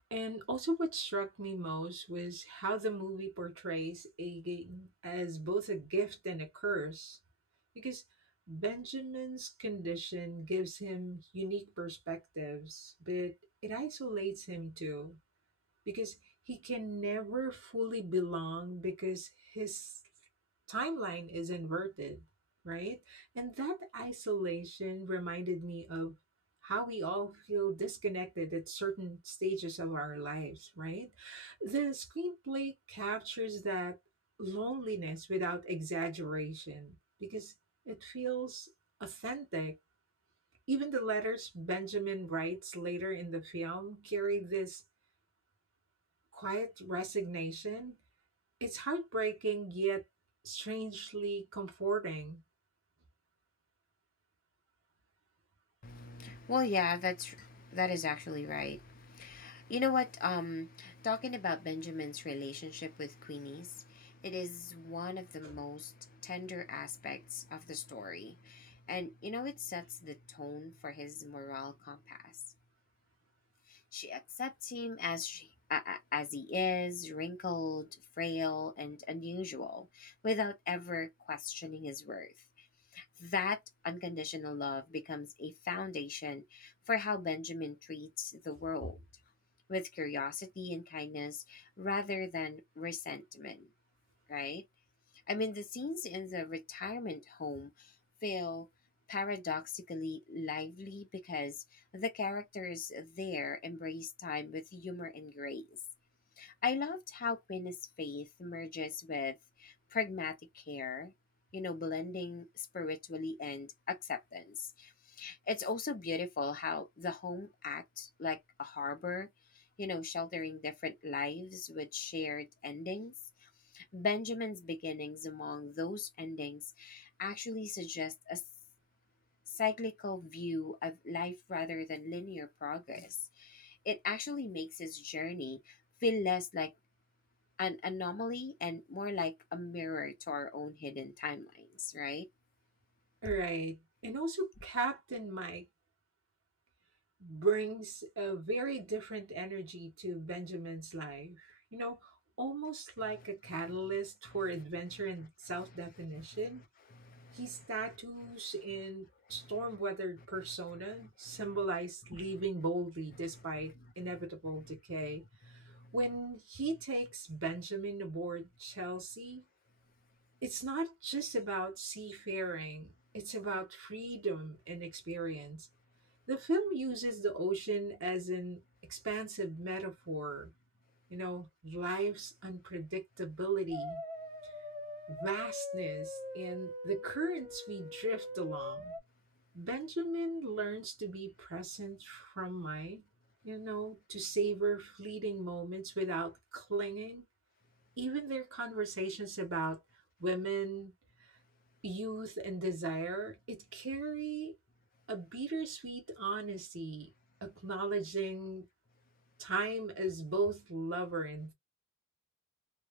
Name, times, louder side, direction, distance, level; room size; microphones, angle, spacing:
voice 1, 0.1-7.2 7.7-8.0 8.5-13.3 13.6-15.2 15.9-16.2 16.5-19.9 20.7-22.2 22.6-26.1 26.6-34.0 34.4-36.9 37.2-37.5 37.9-38.7 39.0-39.8 40.7-44.8 46.3-48.0 48.6-50.0 50.4-52.4 65.4-65.5 143.2-145.7 147.2-152.1 152.4-156.6 157.3-165.2 165.9-169.4 170.4-175.7 176.3-178.6 178.9-180.5 181.1-184.0 185.1-188.9 189.5-193.1 193.4-197.2 198.0-199.8 200.2-200.9 201.8-204.5 205.1-207.1 207.4-208.6 209.4-211.5, right 2 dB, 65° right, 1.1 m, -37 dB
voice 2, 55.8-72.3 73.7-77.9 78.2-82.3 82.9-83.6 83.8-89.0 89.7-93.7 94.3-94.6 95.3-97.9 98.2-98.7 99.1-101.6 101.9-105.7 106.4-111.1 111.5-119.3 119.8-123.1 123.4-123.5 123.7-128.4 129.5-136.7 137.6-142.3 157.0-157.4 159.3-159.4 162.1-162.2 163.7-163.9 165.6-165.9, left 4 dB, 40° left, 0.5 m, -38 dB
sound 1, 183.7-189.0, left 2 dB, 30° right, 1.1 m, -42 dB
3.1 x 2.2 x 2.3 m
head